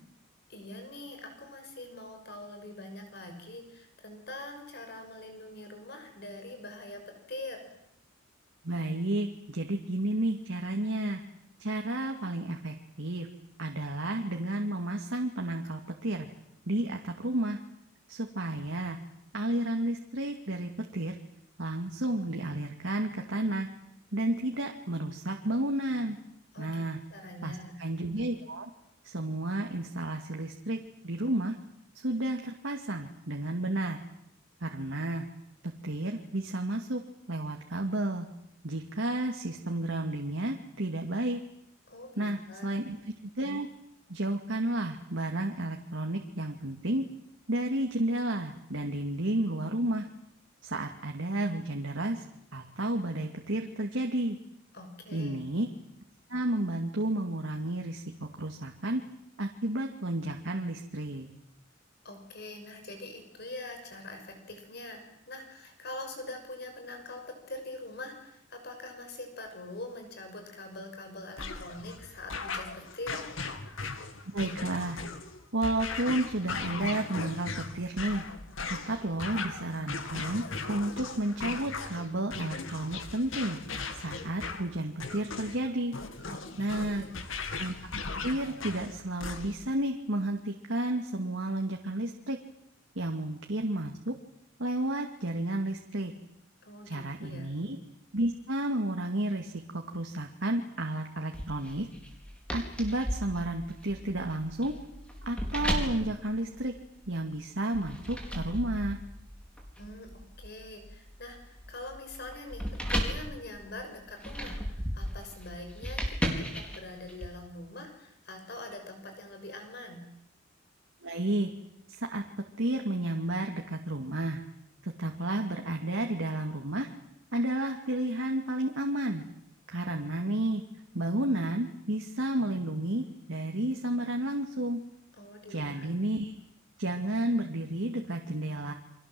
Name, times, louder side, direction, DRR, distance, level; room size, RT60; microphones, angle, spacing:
voice 1, 0.5-7.7 26.5-26.8 27.1-27.8 41.9-42.8 54.7-55.4 62.0-73.2 86.2-87.1 96.6-97.5 109.8-112.6 112.9-120.1 135.2-135.9, left 2 dB, 55° left, 5 dB, 6.1 m, -44 dB
voice 2, 8.6-11.2 11.6-13.3 13.6-16.3 16.7-17.6 18.1-19.0 19.3-21.2 21.6-23.7 24.1-26.2 26.6-27.0 27.4-28.7 29.0-30.8 31.0-31.5 32.0-34.0 34.6-35.2 35.8-37.0 37.3-38.3 38.6-41.4 42.2-43.7 44.1-47.0 47.5-50.1 50.6-52.2 52.5-54.4 55.1-55.7 56.3-59.0 59.4-61.3 74.3-75.0 75.5-78.2 78.7-83.6 83.9-85.9 86.6-87.0 87.6-87.7 88.2-92.4 93.0-94.1 94.6-96.1 96.9-97.8 98.1-101.9 102.5-104.7 105.2-106.7 107.1-109.0 121.0-121.5 121.9-122.2 122.6-124.4 124.8-126.9 127.3-129.2 129.7-130.6 130.9-134.8 135.5-136.3 136.8-138.7, right 1 dB, 70° right, 3 dB, 2.3 m, -32 dB
sound 1, 71.4-89.8, left 4 dB, 80° left, 2.5 m, -38 dB
sound 2, 101.3-107.1 107.7-117.3, equal, 5° left, 4.8 m, -36 dB
30.0 x 25.0 x 7.8 m, 0.78 s
head